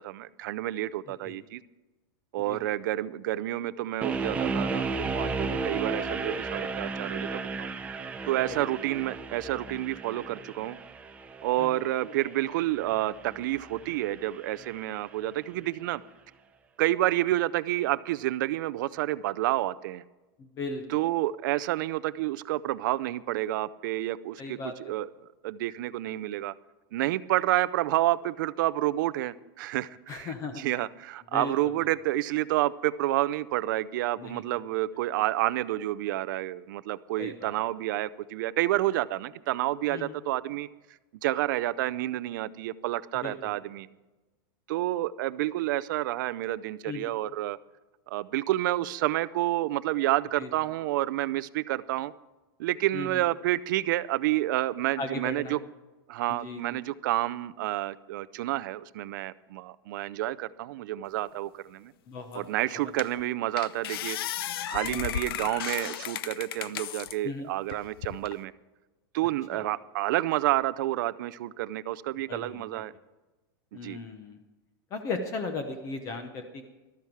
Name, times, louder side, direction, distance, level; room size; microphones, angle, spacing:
voice 1, 0.0-1.6 2.3-7.7 8.2-10.8 11.4-16.0 16.8-20.0 20.9-25.1 25.4-26.5 26.9-40.7 41.2-43.9 44.7-47.6 48.1-52.1 52.6-55.6 56.1-61.9 62.3-64.2 64.7-68.5 69.1-72.9 73.8-74.0, right 15 dB, 55° right, 0.5 m, -29 dB
sound 1, 4.0-15.1, right 4 dB, 10° right, 0.6 m, -34 dB
voice 2, 20.4-20.8 24.4-24.7 30.1-30.7 31.3-31.7 34.2-34.4 37.2-37.6 39.9-40.1 43.1-43.4 46.8-47.1 50.4-50.5 52.9-53.2 55.0-55.6 56.3-56.6 62.1-62.4 64.9-65.2 67.2-67.5 69.5-69.6 72.3-72.8 73.7-74.4 74.9-76.7, left 3 dB, 25° left, 1.0 m, -37 dB
sound 2, 62.3-62.4 63.0-63.2 63.6-67.2 67.7-68.4, left 11 dB, 70° left, 0.5 m, -34 dB
14.0 x 13.0 x 4.7 m
supercardioid pair, 165°, 13 cm